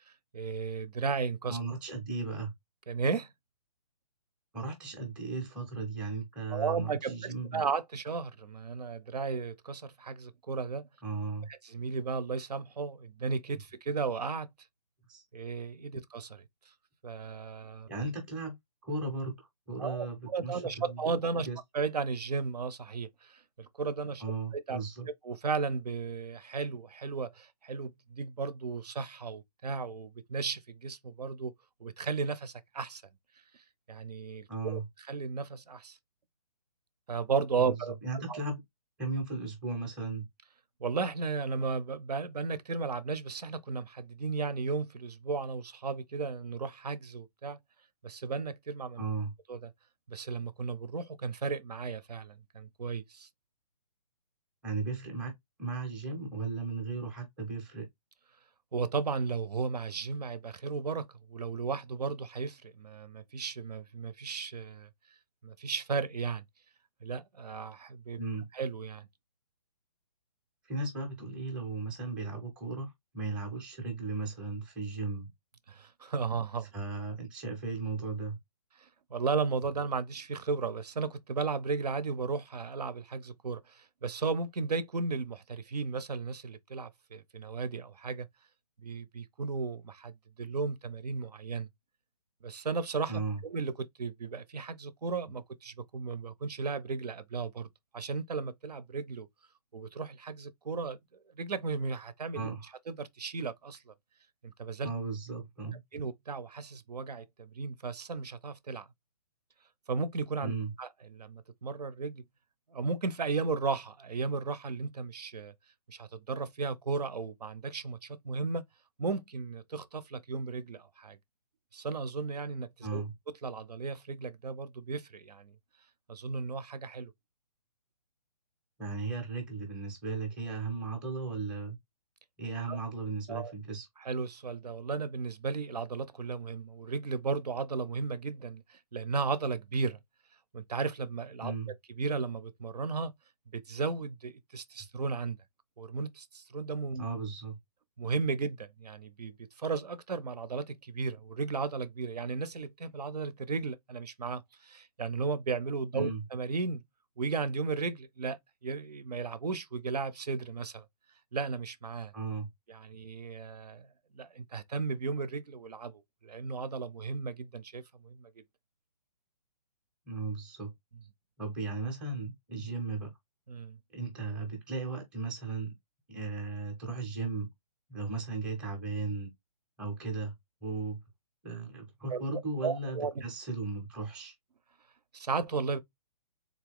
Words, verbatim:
آآ دراعي آه، انكسر. ما رُحتش قد إيه بقى؟ كان إيه؟ ما رُحتش قد إيه الفترة دي، يعني أنت آه، ما ما رُحتش كمّلتش الgym بقى بقى قعدت شهر، ما أنا دراعي اتكسر في حجز الكورة ده، آه. واحد زميلي بقى الله يسامحه ادّاني كتف كده وقعت، آآ إيدي اتكسرت، ف يعني أنت بتلعب كورة برضه، آه، كورة الكورة ده بتنشّط نشاط آه، ده نشاط الجسم. بعيد عن الgym آه صحيح، الكورة ده نشاط آه، بعيد عن بالضبط. الgym وفعلًا ب حلو حلوة حلو بتدّيك برضه صحة وبتاع وبتنشّف الجسم برضه وبتخلّي نَفَسك أحسن، يعني الكورة آه. بتخلّي النَفَس أحسن. فبرضه آه بالضبط، يعني أنت بتلعب كام يوم في الأسبوع مثلًا؟ والله إحنا أنا ما ب بقى بقى لنا كتير ما لعبناش، بس إحنا كنا محددين يعني يوم في الأسبوع أنا وأصحابي كده نروح حجز وبتاع، بس بقى لنا كتير ما عملناش آه. الموضوع ده، بس لمّا كنا بنروحه كان فارق معايا فعلًا، كان كويس. يعني بيفرق معاك مع الgym والّا من غيره حتى بيفرق؟ هو طبعًا لو هو مع الgym هيبقى خير وبركة، ولو لوحده برضه هيفرق، ما ما فيش ما ف ما فيش ما فيش فرق يعني، لأ ح بيبقى إمم. حلو يعني. في ناس بقى بتقول إيه، لو مثلًا بيلعبوا كورة ما يلعبوش رِجل مثلًا في الgym. آه. فأنت شايف إيه الموضوع ده؟ والله أنا الموضوع ده أنا ما عنديش فيه خبرة، بس أنا كنت بالعب رِجل عادي وباروح ألعب الحجز كورة، بس هو ممكن ده يكون للمحترفين مثلًا الناس اللي بتلعب في في نوادي أو حاجة، بي بيكونوا محددين لهم تمارين معيّنة، بس أنا بصراحة في آه. اليوم اللي كنت بيبقى فيه حجز كورة ما كنتش باكون ما باكونش لاعب رِجل قبلها برضه، عشان أنت لمّا بتلعب رِجل و وبتروح الحجز الكورة د رجلك م م هتعمل إيه؟ آه. مش هتقدر تشيلك أصلًا، أنت بذلت آه بالضبط، آه. تمرين وبتاع وحاسس بوجع التمرين، فأساسًا مش هتعرف تلعب. فممكن يكون عندك إمم. حق، لمّا تتمرّن رِجل أو ممكن في أيام الراحة، أيام الراحة اللي أنت مش مش هتتدرّب فيها كورة أو ما عندكش ماتشات مهمة، ممكن تخطف لك يوم رِجل أو حاجة، بس أنا أظن يعني إنك تزوّد آه. الكتلة العضلية في رجلك ده برضه بيفرق يعني، أظن إن هو حاجة حلوة. يعني هي الرِجل بالنسبة لك هي أهم عضلة والّا إيه أهم عضلة بالنسبة لك آه، في الجسم؟ حلو السؤال ده، والله أنا بالنسبة لي العضلات كلّها مهمة، والرجل برضه عضلة مهمة جدًا، لإنها عضلة كبيرة، وأنت عارف لمّا العضلة إمم. الكبيرة لمّا بتمرّنها بتزوّد التستوستيرون عندك، وهرمون التستوستيرون ده م آه بالضبط. مهم جدًا، يعني بي بيتفرز أكتر مع العضلات الكبيرة، والرجل عضلة كبيرة، يعني الناس اللي بتهمل عضلة الرجل أنا مش معاهم، يعني اللي هُم بيعملوا دورة إمم. تمارين وييجي عند يوم الرجل لأ، ي ما يلعبوش وييجي لاعب صدر مثلًا، لأ أنا مش معاه. آه. يعني لأ، أنت اهتم بيوم الرجل والعبه، لإنه عضلة مهمة جدًا، شايفها مهمة جدًا. آه بالضبط. إمم. طب يعني مثلًا الgym بقى، إمم. أنت بتلاقي وقت مثلًا آآ تروح الgym لو مثلًا جاي تعبان أو كده وبت بتروح برضه والّا بتكسل وما بتروحش؟ ساعات والله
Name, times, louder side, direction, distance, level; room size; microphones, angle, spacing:
voice 1, 0.3-1.6 2.9-3.3 6.5-10.8 11.5-14.5 15.3-16.4 17.0-17.9 19.8-21.5 21.7-24.2 24.5-24.8 25.2-31.5 31.8-33.0 33.9-34.8 35.1-36.0 37.1-38.4 40.8-47.6 48.0-49.0 49.5-49.7 50.1-53.3 58.7-64.9 65.4-66.4 67.0-68.2 68.5-69.1 75.7-76.7 78.8-88.3 88.8-91.7 92.4-93.1 93.4-97.7 97.9-99.3 99.7-101.0 101.4-102.5 102.9-103.9 104.4-104.9 105.9-108.9 109.9-112.2 112.7-115.5 115.9-118.6 119.0-121.2 121.7-123.0 123.4-125.5 126.1-127.1 132.7-132.8 133.3-133.5 134.0-140.0 140.5-141.5 142.0-143.1 143.5-145.4 145.8-147.1 148.0-156.8 157.2-160.8 161.3-162.1 162.7-163.9 164.1-168.3 173.5-173.8 182.1-182.2 182.6-183.2 185.1-185.8, right 4 dB, 85° right, 0.8 m, -35 dB
voice 2, 1.5-2.5 4.5-7.6 11.0-11.5 15.1-15.2 15.9-16.0 17.9-18.6 18.8-21.0 21.5-21.6 24.2-25.1 34.5-34.9 37.6-37.7 38.0-38.6 39.0-40.2 49.0-49.3 54.6-55.3 55.6-57.9 68.2-68.5 70.7-75.3 76.7-78.4 93.1-93.4 102.3-102.7 104.8-105.8 110.4-110.7 122.8-123.1 128.8-131.8 132.4-133.9 141.4-141.7 147.0-147.6 155.9-156.2 162.1-162.5 170.1-170.7 171.4-173.1 173.9-175.7 176.1-177.5 177.9-179.3 179.8-180.4 180.6-181.0 181.4-184.3, right 3 dB, 5° right, 0.6 m, -36 dB
3.6 x 2.8 x 3.5 m
hypercardioid pair, 165°, 20 cm